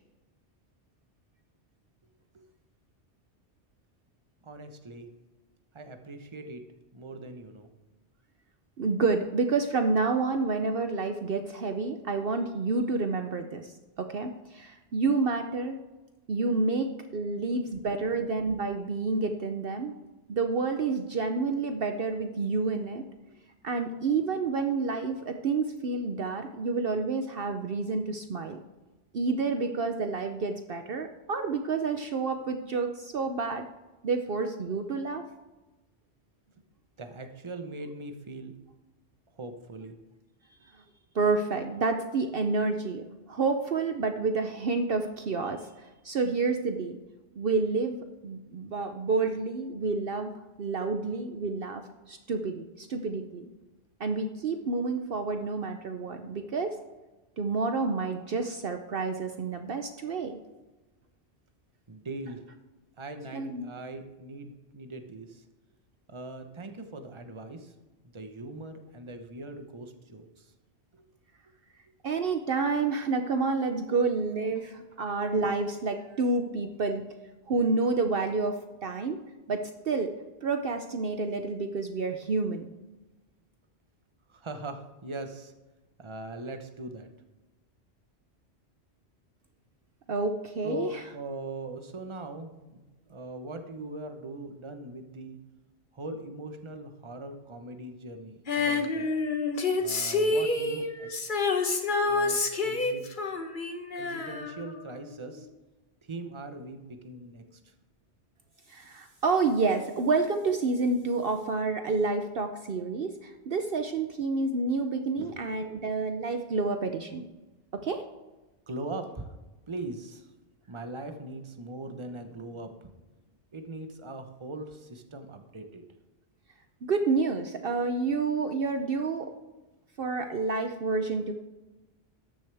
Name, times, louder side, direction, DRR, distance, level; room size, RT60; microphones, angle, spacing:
voice 1, 4.4-5.1 5.7-6.6 6.9-7.7 17.3-17.4 23.2-23.3 37.0-38.5 39.3-40.0 61.9-62.4 63.0-65.4 66.1-67.7 68.1-70.5 70.9-71.1 74.6-74.7 75.0-75.1 76.1-76.2 84.3-85.5 86.0-87.1 90.6-95.4 95.9-99.1 99.8-101.1 102.1-103.0 104.0-105.5 106.0-107.7 115.2-115.4 118.7-119.3 119.7-120.3 120.7-122.9 123.5-125.8, right 2 dB, 25° right, 6 dB, 1.0 m, -41 dB
voice 2, 8.8-15.8 16.3-19.9 20.3-23.1 23.6-28.6 29.1-33.7 34.0-35.3 40.7-40.8 41.1-47.0 47.4-50.3 50.6-53.4 54.0-56.8 57.4-60.4 63.3-63.7 72.0-77.0 77.5-79.2 79.5-80.1 80.4-82.7 90.1-91.0 108.7-117.2 117.7-118.0 126.8-129.3 130.0-131.3, right 4 dB, 60° right, 6 dB, 0.9 m, -29 dB
Female singing, 98.5-105.1 105.4-105.5, left 3 dB, 45° left, 1.2 m, -28 dB
14.0 x 10.0 x 3.4 m, 1.1 s
omnidirectional pair, 1.2 m